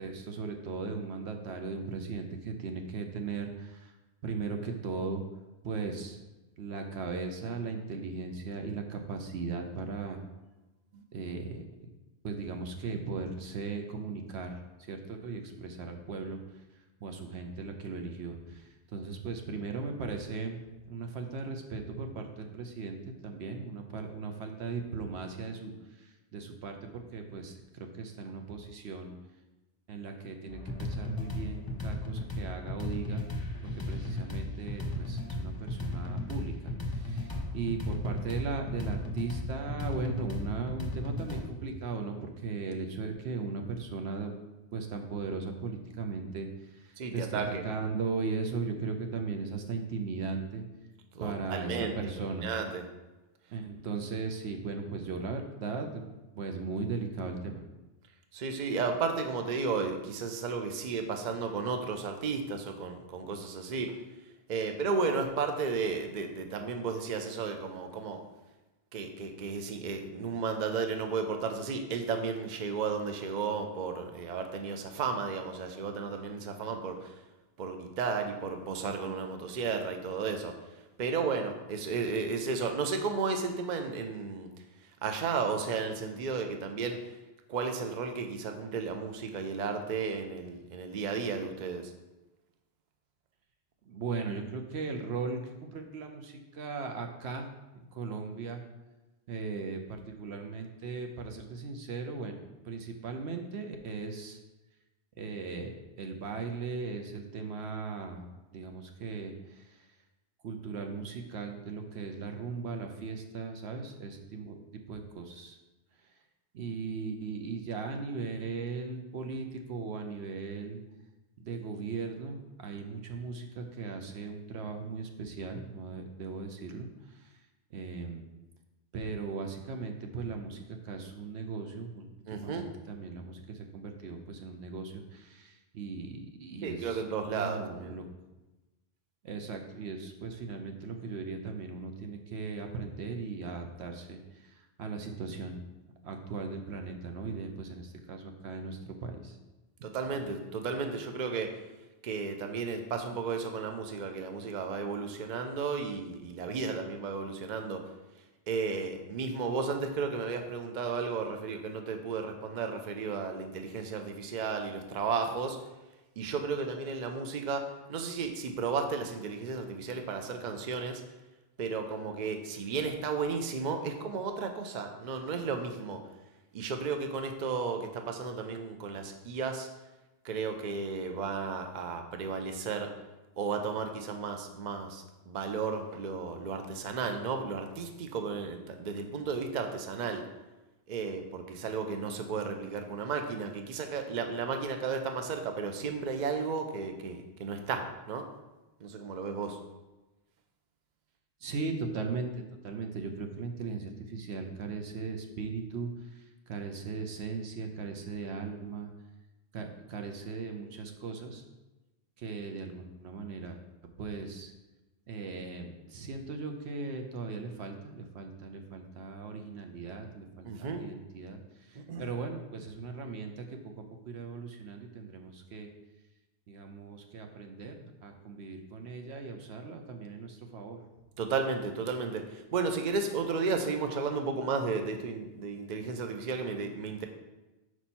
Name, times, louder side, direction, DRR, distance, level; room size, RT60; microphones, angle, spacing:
voice 1, 0.0-3.9 4.2-5.2 5.6-6.2 6.6-10.2 10.9-11.6 12.2-16.4 17.0-20.6 20.9-23.0 23.2-29.1 29.9-33.2 33.6-44.3 44.7-46.5 46.7-50.6 51.2-52.5 53.5-57.6 93.9-97.5 97.7-98.6 99.3-104.4 105.2-108.3 108.5-109.8 110.4-114.6 114.9-115.6 116.5-120.8 121.4-127.3 127.7-128.3 128.9-132.1 132.4-138.0 139.2-145.6 146.0-149.4 201.4-202.3 202.6-208.9 209.5-211.4 212.2-213.6 214.0-214.5 215.1-223.7 224.1-225.7 226.5-230.8, right 4 dB, 80° right, 4 dB, 1.0 m, -38 dB
sound 1, 30.5-41.4, left 1 dB, 20° left, 0.8 m, -35 dB
voice 2, 47.0-47.6 51.1-52.1 52.4-52.8 58.3-64.0 64.5-68.2 68.9-77.1 77.6-80.5 81.0-84.5 85.0-87.0 87.5-91.9 132.3-132.7 136.6-137.9 149.8-151.5 152.0-157.8 158.5-165.6 166.2-171.0 171.6-176.0 176.5-179.7 180.2-182.9 183.4-190.2 190.9-198.3 198.8-199.6 220.4-220.8 221.7-222.1 231.2-237.1, right 5 dB, 50° right, 5 dB, 0.6 m, -33 dB
5.5 x 4.5 x 4.3 m, 1.1 s
omnidirectional pair, 1.1 m